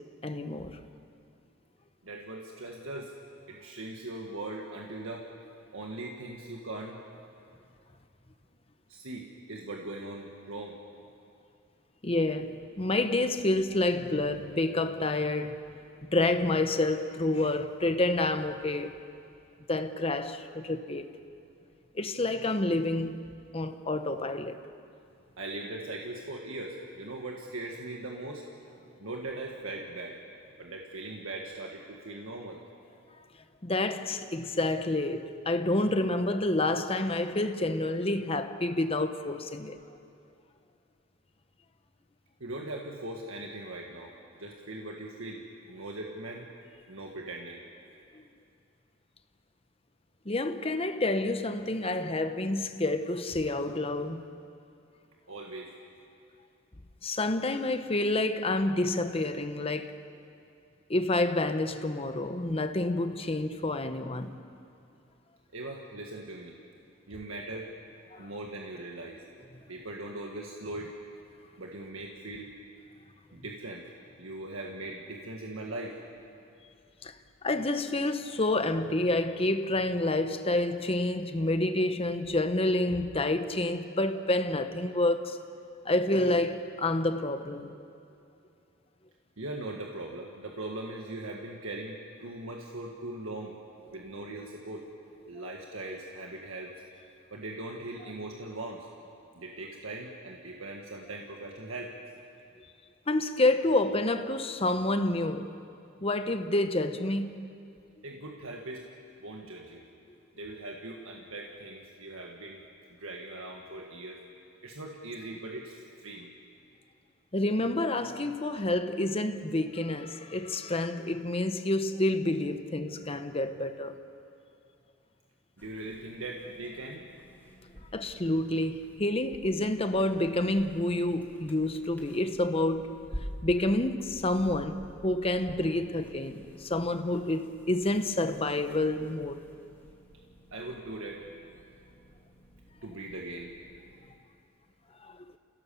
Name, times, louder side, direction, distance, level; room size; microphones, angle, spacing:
voice 1, 0.2-0.8 12.0-15.6 16.0-18.9 19.7-21.1 21.9-23.2 23.5-24.6 33.6-39.8 50.2-54.3 57.0-60.0 60.9-64.4 68.1-68.3 77.0-77.1 77.4-85.4 85.8-87.8 95.3-95.4 103.1-105.5 106.0-107.5 117.3-124.0 127.9-132.9 133.4-139.4 145.0-145.2, left 2 dB, 30° left, 0.9 m, -28 dB
voice 2, 2.0-3.1 3.5-5.3 5.7-7.0 8.9-10.8 25.4-28.4 29.0-30.2 30.6-32.6 42.4-44.1 44.4-45.4 45.7-46.5 46.9-47.6 55.3-55.7 65.5-66.5 67.1-67.7 68.2-69.2 69.7-70.9 71.6-72.5 73.3-73.8 74.2-76.0 89.4-91.9 92.2-93.5 93.9-94.8 95.3-96.7 97.3-98.9 99.3-101.9 108.0-108.8 109.2-109.8 110.3-112.6 113.0-114.2 114.6-116.3 125.6-127.0 140.5-141.3 142.8-143.5, right 2 dB, 90° right, 1.7 m, -40 dB
sound 1, 125.6-144.2, equal, 10° left, 1.9 m, -49 dB
28.5 x 17.0 x 7.0 m
head